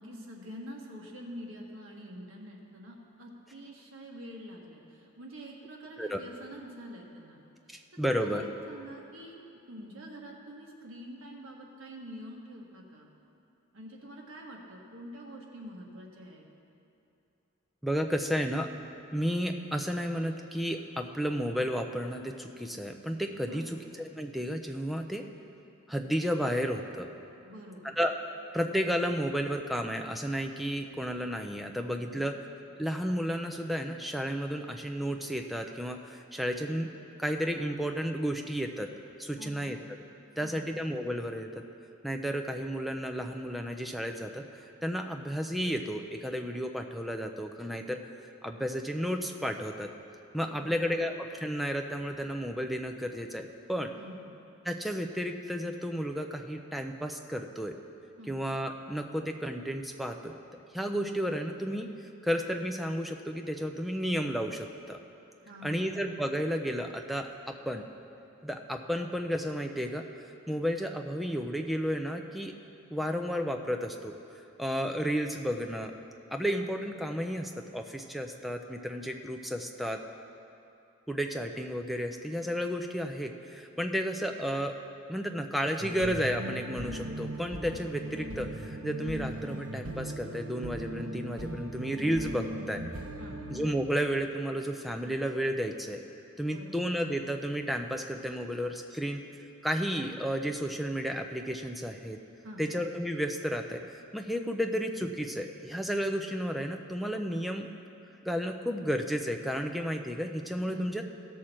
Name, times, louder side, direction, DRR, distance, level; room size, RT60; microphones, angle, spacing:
voice 1, 0.0-7.4 7.9-9.4 9.7-13.1 13.7-16.4 23.5-23.7 27.4-28.0 32.1-32.3 39.3-39.8 40.4-40.7 50.4-50.9 54.0-54.4 58.2-58.4 65.4-66.1 93.2-93.4 96.4-96.9 102.4-102.7 110.7-111.1, equal, 70° right, -1 dB, 1.5 m, -46 dB
voice 2, 7.7-8.4 17.8-18.7 19.1-25.2 25.9-27.1 28.0-28.1 28.5-32.4 32.8-36.9 37.2-38.9 39.2-39.8 40.4-41.5 42.0-48.0 48.4-49.9 50.3-53.9 54.6-57.7 58.3-60.3 60.7-61.9 62.2-65.0 65.6-67.9 68.4-70.0 70.5-72.5 72.9-74.1 74.6-75.9 76.3-80.0 81.1-84.7 85.1-92.8 93.5-96.0 96.4-99.2 99.6-102.2 102.6-107.7 108.2-111.0, equal, ahead, 4 dB, 0.4 m, -32 dB
sound 1, 85.8-93.7, right 1 dB, 85° right, 0.8 m, -39 dB
16.0 x 6.3 x 4.3 m, 2.7 s
head